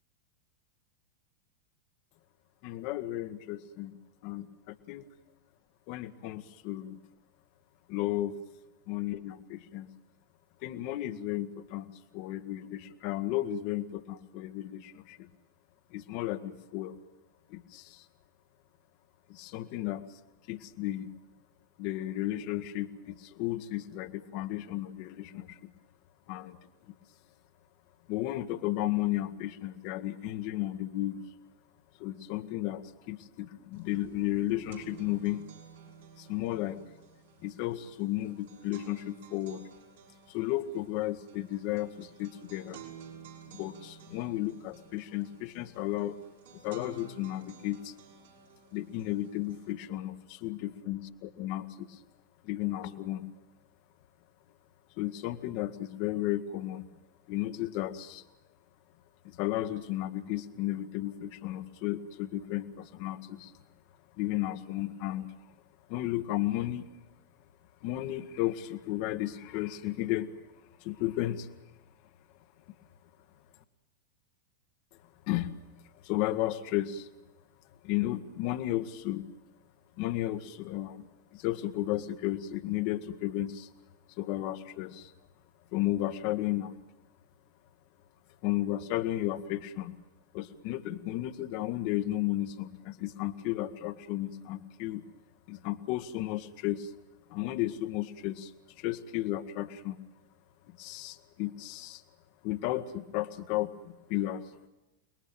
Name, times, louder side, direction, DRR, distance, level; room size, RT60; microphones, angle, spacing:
voice 1, 2.6-4.0 4.2-5.0 5.9-7.0 7.9-8.4 8.9-9.9 10.6-15.3 15.9-16.9 17.5-18.0 19.3-20.0 20.5-21.1 21.8-25.7 26.3-26.6 28.1-31.2 32.0-35.4 36.2-36.8 37.4-39.6 40.3-42.8 43.5-46.2 46.6-47.9 48.7-52.0 52.4-53.3 55.0-56.8 57.3-58.2 59.2-63.5 64.2-65.3 65.9-66.9 67.8-70.3 70.8-71.5 75.3-75.5 76.0-77.1 77.8-79.2 80.0-81.0 81.3-83.7 84.2-85.1 85.7-86.8 88.4-89.9 90.3-95.0 95.5-96.9 97.3-98.5 98.8-100.0 100.8-102.0 102.4-104.4, left 14 dB, 45° left, 9 dB, 1.6 m, -33 dB
sound 1, 33.8-33.9 34.2-49.7, right 6 dB, 60° right, 5.6 m, -52 dB
29.5 x 21.0 x 9.1 m, 1.0 s
figure-of-eight pair, 90°, 0 cm